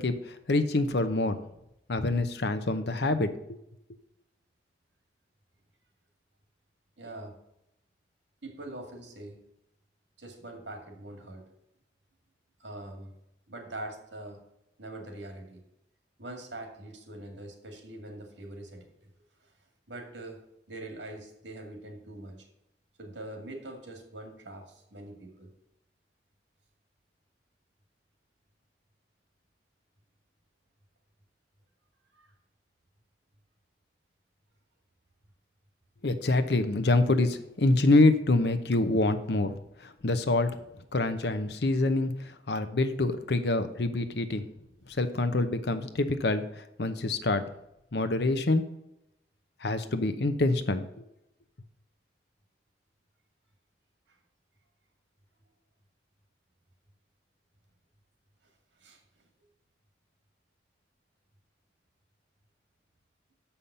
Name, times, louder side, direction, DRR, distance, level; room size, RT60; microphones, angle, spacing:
voice 1, 0.0-1.4 1.9-3.6 36.0-39.6 39.8-40.5 40.9-44.4 45.0-46.4 46.8-47.4 47.9-48.6 49.6-50.8, left 2 dB, 65° left, 10 dB, 0.8 m, -26 dB
voice 2, 7.0-7.4 8.4-9.4 10.2-11.5 12.6-13.1 13.5-14.4 14.8-15.6 16.2-19.1 19.4-19.5 19.9-20.4 20.7-22.5 23.0-25.5 32.1-32.3 54.1-54.2 58.8-59.0, right 1 dB, 80° right, 4 dB, 2.2 m, -43 dB
7.0 x 5.7 x 6.9 m, 0.84 s
head